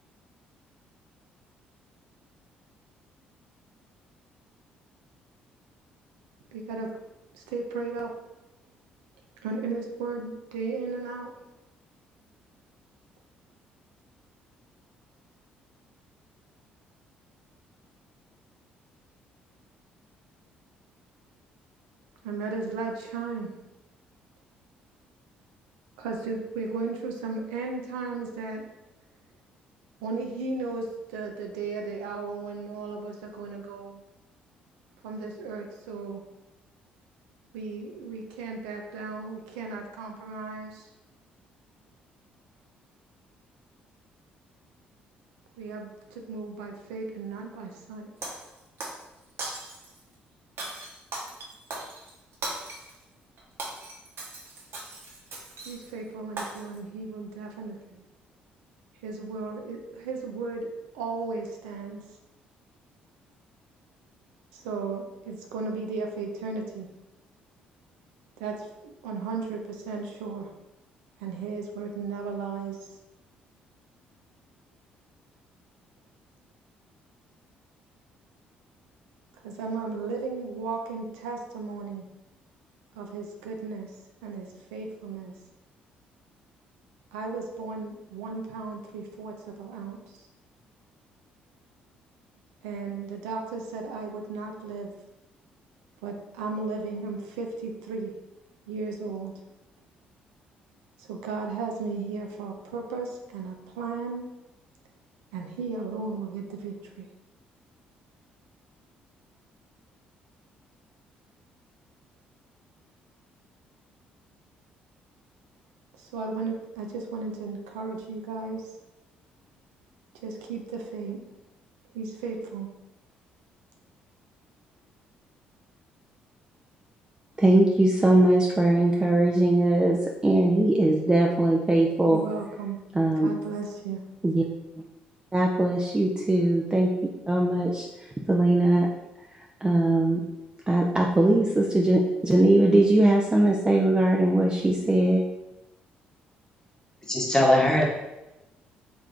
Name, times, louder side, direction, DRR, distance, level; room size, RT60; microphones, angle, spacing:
voice 1, 6.5-6.9 7.3-8.1 9.4-11.3 22.2-23.5 26.0-28.6 30.0-34.0 35.0-36.2 37.5-40.9 45.5-48.1 55.6-58.0 59.0-62.0 64.5-66.9 68.4-70.5 71.2-72.8 79.4-82.1 82.9-83.9 84.2-85.3 87.1-90.0 92.6-94.9 96.0-98.1 98.7-99.3 101.0-104.3 105.3-107.1 116.0-118.7 120.2-121.2 121.9-122.7 132.0-132.8 133.2-134.0, right 4 dB, 85° right, 2 dB, 0.4 m, -35 dB
Shatter, 48.2-49.0 49.4-50.0 50.6-53.0 53.4-55.9 56.4-56.8, right 2 dB, 55° right, 0.8 m, -38 dB
voice 2, 127.4-132.2 132.9-133.3 134.2-134.4 135.3-136.9 137.3-137.9 138.3-138.9 139.6-140.2 140.7-145.3, right 1 dB, 20° right, -1 dB, 0.5 m, -21 dB
voice 3, 147.1-147.8, left 1 dB, 15° left, -2 dB, 1.0 m, -20 dB
3.2 x 2.5 x 3.6 m, 0.96 s
hypercardioid pair, 55°, 5 cm